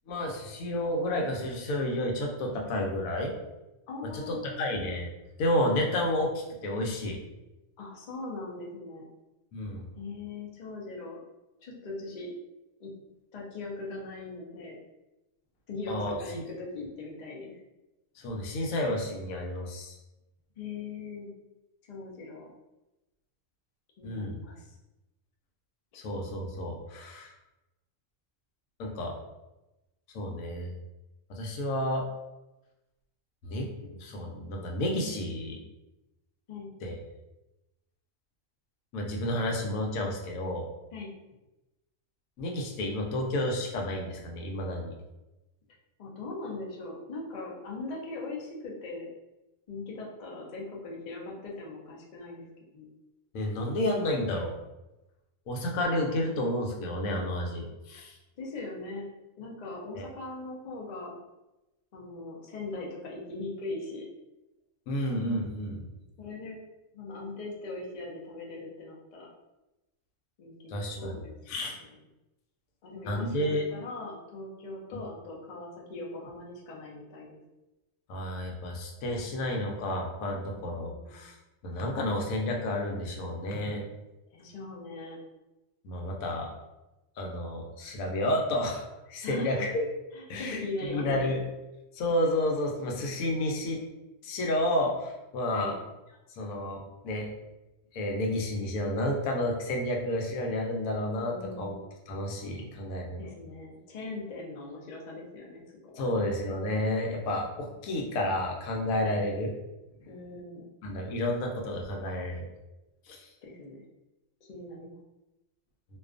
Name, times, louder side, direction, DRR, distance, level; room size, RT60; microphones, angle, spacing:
voice 1, 0.1-3.3 4.0-5.1 5.4-7.2 9.5-9.8 15.9-16.4 18.2-19.9 24.0-24.4 25.9-27.3 28.8-29.2 30.1-30.7 31.3-32.1 33.4-35.6 36.8-36.9 38.9-40.7 42.4-44.9 53.3-54.5 55.5-58.2 60.0-60.1 64.9-65.8 70.7-71.2 71.5-71.8 73.0-73.6 74.9-75.0 78.1-81.4 81.6-83.8 85.8-86.5 87.2-89.8 90.3-90.6 90.9-91.4 91.9-93.8 94.2-95.7 96.4-97.3 97.9-101.7 102.1-103.3 106.0-109.5 110.8-112.4 113.1-113.3, left 1 dB, 90° left, 1 dB, 1.0 m, -31 dB
voice 2, 3.9-4.5 7.8-9.1 10.0-11.2 11.6-12.3 12.8-12.9 13.3-14.8 15.7-17.6 20.6-21.3 21.9-22.5 24.0-24.7 36.5-36.7 40.9-41.1 46.0-49.1 49.7-52.5 52.7-52.9 58.4-59.0 59.4-61.2 61.9-64.1 66.2-66.6 66.9-69.3 70.4-71.4 72.8-77.4 80.5-81.3 84.3-85.2 89.2-89.7 90.1-91.3 95.5-95.7 101.2-101.8 103.2-106.1 109.0-109.3 110.1-110.7 113.4-113.8 114.5-115.0, left 3 dB, 60° left, -2 dB, 0.4 m, -40 dB
2.5 x 2.2 x 2.4 m, 0.99 s
omnidirectional pair, 1.4 m